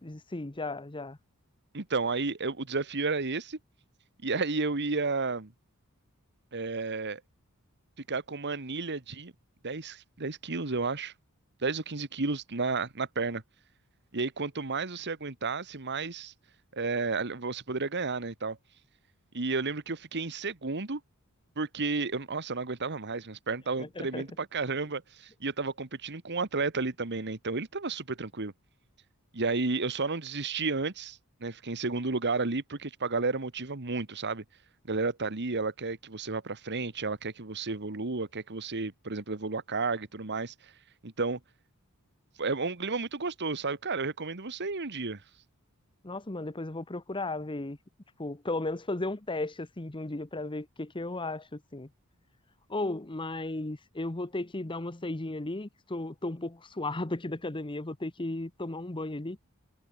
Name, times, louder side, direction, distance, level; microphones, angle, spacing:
voice 1, 0.0-1.2 23.8-24.2 46.0-47.8 48.2-51.9 52.7-59.4, left 2 dB, 25° left, 1.1 m, -35 dB
voice 2, 1.7-3.6 4.2-5.5 6.5-7.2 8.1-9.3 9.6-11.1 11.6-13.4 14.1-16.3 16.7-18.6 19.3-21.0 21.6-28.5 29.3-34.4 34.9-40.5 41.0-41.4 42.4-45.2, right 3 dB, 55° right, 1.6 m, -32 dB
head